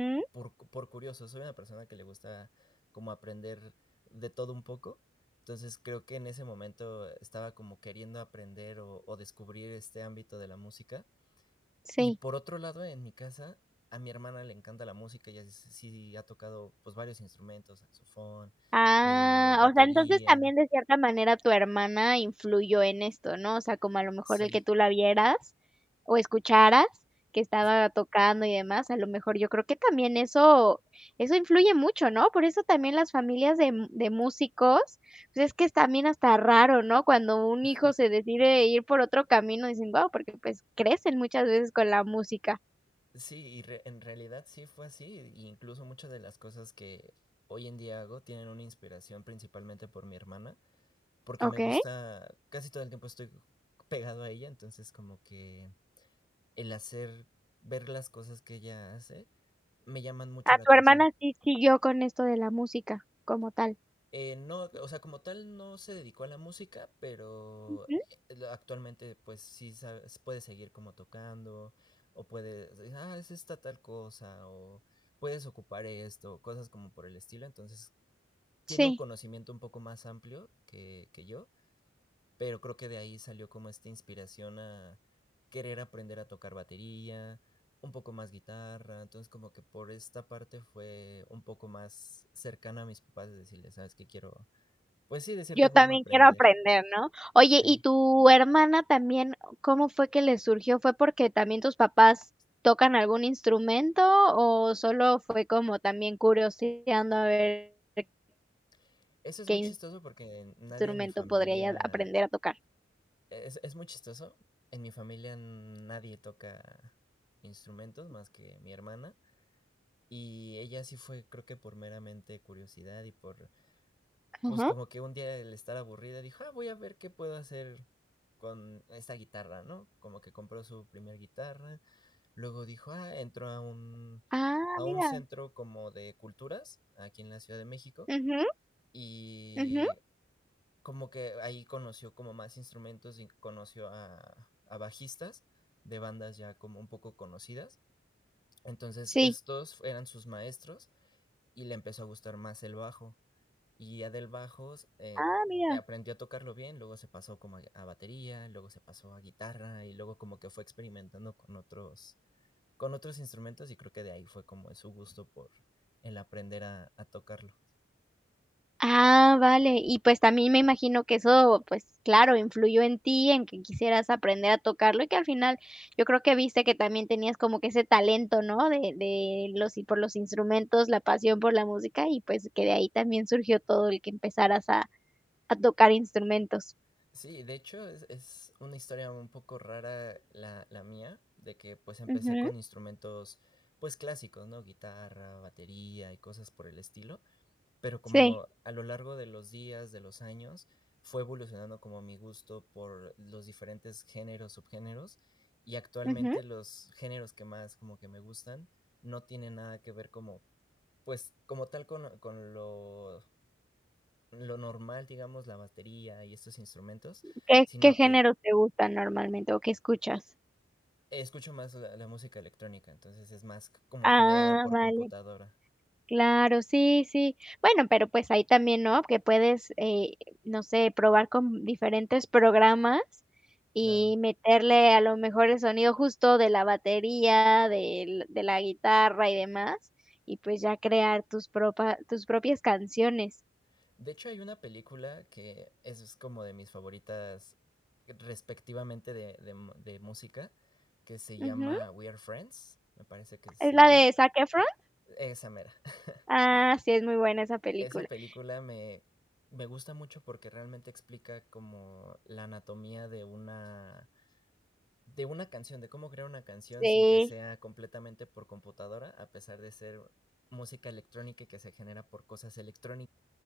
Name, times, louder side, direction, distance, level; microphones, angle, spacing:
voice 1, 0.3-3.7 4.1-5.0 5.5-11.0 12.0-13.6 13.9-17.8 18.2-18.8 19.0-20.5 24.2-24.6 37.6-37.9 43.1-47.1 47.5-50.6 51.3-53.4 53.9-56.1 56.6-57.3 57.6-59.3 59.8-61.0 64.1-74.8 75.2-77.9 78.7-81.5 82.4-85.0 85.5-87.4 87.8-94.4 95.1-96.4 97.6-97.7 108.8-109.0 109.2-112.1 113.3-114.4 114.7-116.9 117.4-119.1 120.1-123.5 124.5-127.8 128.4-134.2 134.7-138.1 138.9-140.0 140.8-145.4 145.8-147.7 148.6-150.9 151.6-153.1 153.8-155.2 155.7-162.1 162.8-165.5 166.0-167.5 187.1-197.2 197.8-200.6 201.0-205.1 205.6-208.7 209.0-210.4 211.1-213.2 214.3-218.2 221.1-225.5 233.8-234.1 243.8-247.5 248.1-250.5 251.1-254.1 255.1-256.2 256.5-256.7 257.8-259.0 259.5-264.1 265.1-270.1 270.5-273.1, left 1 dB, 25° left, 6.6 m, -45 dB
voice 2, 18.7-25.4 26.1-26.9 27.3-42.6 51.4-51.8 60.5-63.0 63.3-63.7 67.9-68.0 78.8-78.9 95.6-99.3 99.6-102.3 102.6-107.7 109.5-109.7 110.8-112.5 124.4-124.7 134.3-135.1 138.1-138.5 139.6-139.9 149.1-149.3 155.2-155.8 168.8-171.8 172.1-184.9 185.5-186.7 192.1-192.5 198.1-198.3 206.1-206.4 217.5-220.2 224.0-225.1 226.1-230.1 230.5-233.0 233.8-239.8 240.3-243.3 251.4-251.8 253.6-254.7 256.3-258.0 266.8-267.3, right 1 dB, 5° right, 0.4 m, -24 dB
head